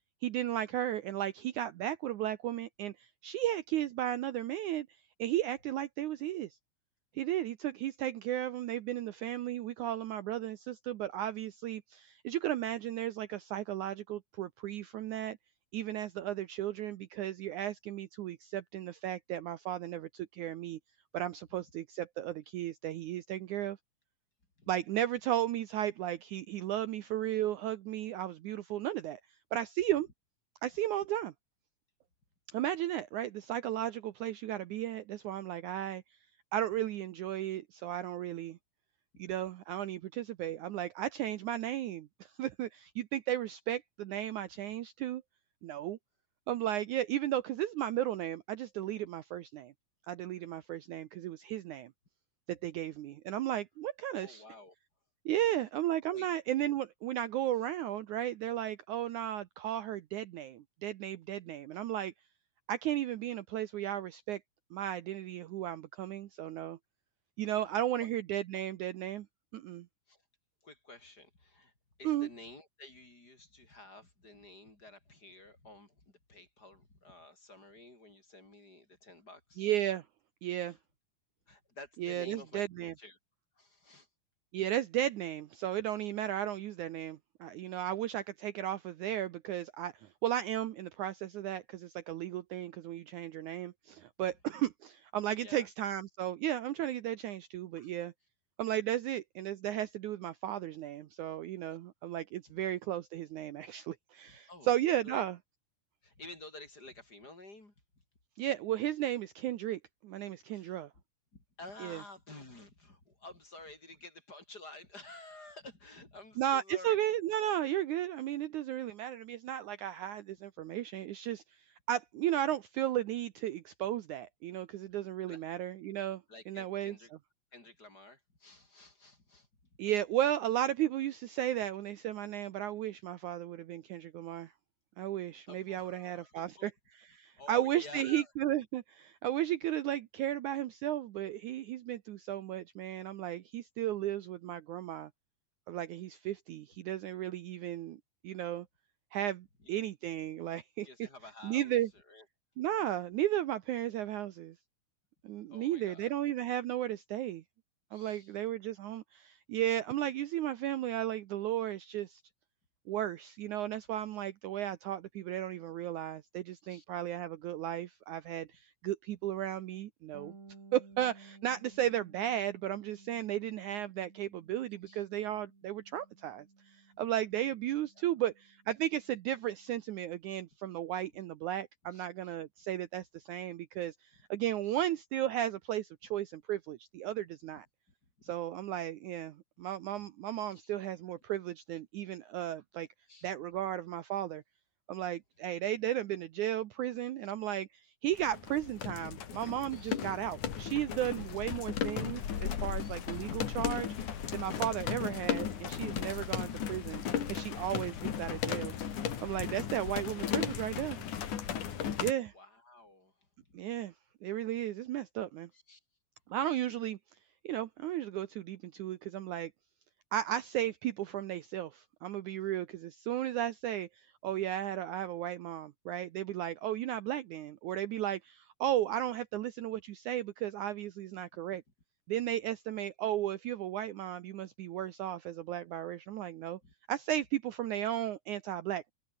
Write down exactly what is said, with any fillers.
he didn't like her, and like he got back with a black woman, and she had kids by another man, and he acted like they was his. He did. He took. He's taking care of them. They've been in the family. We call them my brother and sister, but obviously, as you can imagine, there's like a psychological reprieve from that, even as the other children, because you're asking me to accept in the fact that my father never took care of me, but I'm supposed to accept the other kids that he is taking care of. Like never told me type like he he loved me for real, hugged me, I was beautiful, none of that. But I see him. I see him all the time. Imagine that, right? The psychological place you got to be at. That's why I'm like I I don't really enjoy it, so I don't really you know, I don't even participate. I'm like I changed my name. You think they respect the name I changed to? No. I'm like, yeah, even though cuz this is my middle name, I just deleted my first name. I deleted my first name cuz it was his name that they gave me. And I'm like, what kind of Oh wow. yeah, I'm like, I'm Wait. not. And then when, when I go around, right, they're like, oh, nah, call her dead name, dead name, dead name. And I'm like, I can't even be in a place where y'all respect my identity and who I'm becoming. So, no, you know, I don't want to What? hear dead name, dead name. Mm-mm. Quick question. Is the Mhm. name that you used to have the name that appear on the PayPal uh, summary when you send me the, the ten bucks? Yeah, yeah, That's the yeah, name that's of my dead phone name. too. Yeah, that's dead name. So it don't even matter. I don't use that name. I, you know, I wish I could take it off of there because I, well, I am in the process of that because it's like a legal thing because when you change your name, but I'm like, it Yeah. takes time. So yeah, I'm trying to get that changed too. But yeah, I'm like, that's it. And that's, that has to do with my father's name. So, you know, I'm like, it's very close to his name actually. So Oh, yeah, great. nah. Even though that is like a female name? Yeah, well, his name is Kendrick. My name is Kendra. Yeah. Ah, I'm sorry, I didn't get the punchline. I'm Nah, so it's sorry. okay. No, no, you're good. I mean, it doesn't really matter to me. It's not like I hide this information. It's just I you know, I don't feel the need to expose that, you know, because it doesn't really Like, matter, you know, like in Ken- that way. Kendrick So Kendrick Lamar. yeah, well, a lot of people used to say that when they said my name, but I wish my father would have been Kendrick Lamar. I wish. Oh, Maybe I would have had a father. I oh wish that yeah. he could I wish he could have like cared about himself, but he he's been through so much, man. I'm like, he still lives with my grandma like he's fifty. He doesn't really even, you know, have He anything. Like he doesn't have a neither house. Or, nah, neither of my parents have houses. N- oh my Neither. They god. don't even have nowhere to stay. I'm like they were just home. Yeah, I'm like you see my family, I like the lore is just worse, you know, and that's why I'm like the way I talk to people, they don't even realize. They just think probably I have a good life. I've had good people around me. No. Not to say they're bad, but I'm just saying they didn't have that capability because they all they were traumatized. I'm like they abused too, but I think it's a different sentiment again from the white and the black. I'm not gonna say that that's the same because again, one still has a place of choice and privilege, the other does not. So I'm like, yeah, my my my mom still has more privilege than even uh like that regard of my father. I'm like, hey, they they done been to jail, prison, and I'm like, he got prison time. My mom just got out. She has done way more things as far as like legal charge than my father ever had, and she has never gone to prison, and she always gets out of jail. I'm like, that's that white woman privilege right there. Yeah, Wow. yeah, it really is. It's messed up, man. I don't usually, you know, I don't usually go too deep into it because I'm like, I, I save people from they self. I'm gonna be real because as soon as I say, "Oh yeah, I had a, I have a white mom," right? They be like, "Oh, you're not black then," or they be like, "Oh, I don't have to listen to what you say because obviously it's not correct." Then they estimate, "Oh, well, if you have a white mom, you must be worse off as a black biracial." I'm like, no, I save people from their own anti-black.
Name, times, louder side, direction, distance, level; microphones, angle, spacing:
voice 1, 0.2-4.9 5.2-6.6 7.2-15.4 15.7-20.8 21.1-23.8 24.7-29.2 29.5-30.1 30.6-31.3 32.5-36.0 36.5-38.6 39.2-45.2 45.6-46.0 46.5-49.7 50.1-51.9 52.5-54.4 55.3-62.1 62.7-64.4 64.7-66.8 67.4-69.3 69.5-69.9 72.0-72.3 79.6-80.0 80.4-80.8 82.0-82.9 84.5-98.1 98.6-105.4 108.4-110.9 111.8-112.0 116.4-121.4 121.9-127.0 129.8-134.5 135.0-145.1 145.7-148.7 149.1-150.9 151.4-151.9 152.6-154.6 155.2-157.4 157.9-162.2 162.9-170.3 170.7-183.9 184.3-187.7 188.2-192.9 193.2-194.4 194.9-207.0 207.3-208.7 209.2-211.0 212.0-212.3 213.5-213.9 214.2-215.5 216.3-217.0 217.4-219.5 220.1-231.6 232.1-236.6 236.9-238.9, right 12 dB, 70° right, 2.1 m, -35 dB
voice 2, 54.2-54.7 55.4-55.6 56.1-56.3 67.6-68.1 70.1-70.2 70.6-71.7 72.0-79.6 80.7-80.8 81.5-82.7 83.0-83.2 83.6-84.1 95.4-95.7 97.8-97.9 101.6-101.8 104.3-104.7 105.0-105.2 106.0-107.7 110.5-110.8 111.3-117.0 125.3-125.4 126.3-127.1 127.5-129.5 135.5-136.7 137.2-138.3 149.6-149.8 150.8-152.2 155.5-156.1 157.9-158.3 166.7-166.8 174.8-175.0 178.0-178.1 181.9-182.3 184.6-184.9 188.2-188.3 190.6-190.7 193.1-193.3 199.7-200.0 202.8-203.2 206.3-206.4 212.3-213.6 215.5-215.8 231.5-231.6 236.6-236.7, left 2 dB, 25° left, 6.1 m, -52 dB
Bass guitar, 170.1-179.7, right 4 dB, 50° right, 6.6 m, -58 dB
sound 1, 198.1-212.1, left 8 dB, 65° left, 3.7 m, -36 dB
omnidirectional pair, 4.1 m